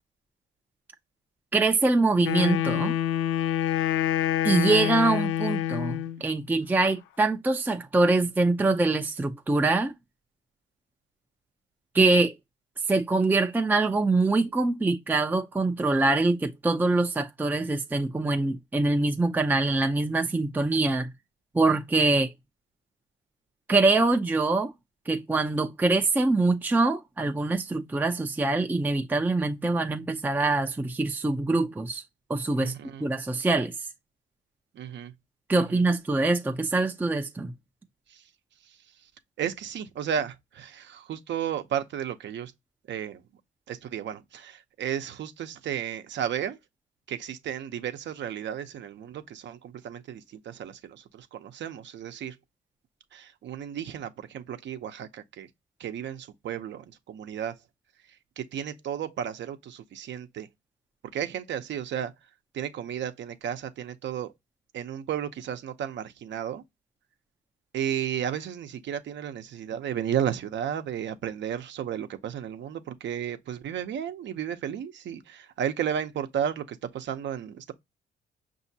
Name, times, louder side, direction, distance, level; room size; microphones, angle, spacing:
voice 1, 1.5-2.9 4.4-9.9 11.9-12.4 12.9-21.1 21.5-22.3 23.7-24.7 25.1-32.0 32.3-32.7 33.0-33.7 35.5-37.5, right 3 dB, 10° right, 0.5 m, -24 dB
Wind instrument woodwind instrument, 2.2-6.2, left 11 dB, 80° left, 0.4 m, -26 dB
voice 2, 32.6-33.1 34.8-35.1 35.5-35.8 39.4-42.5 42.9-43.2 43.7-46.6 47.1-52.3 53.1-55.5 55.8-57.5 58.4-60.5 61.1-62.1 62.5-64.3 64.7-66.6 67.7-77.7, right 9 dB, 65° right, 0.7 m, -33 dB
5.7 x 2.7 x 2.7 m
cardioid pair, 90°, 20 cm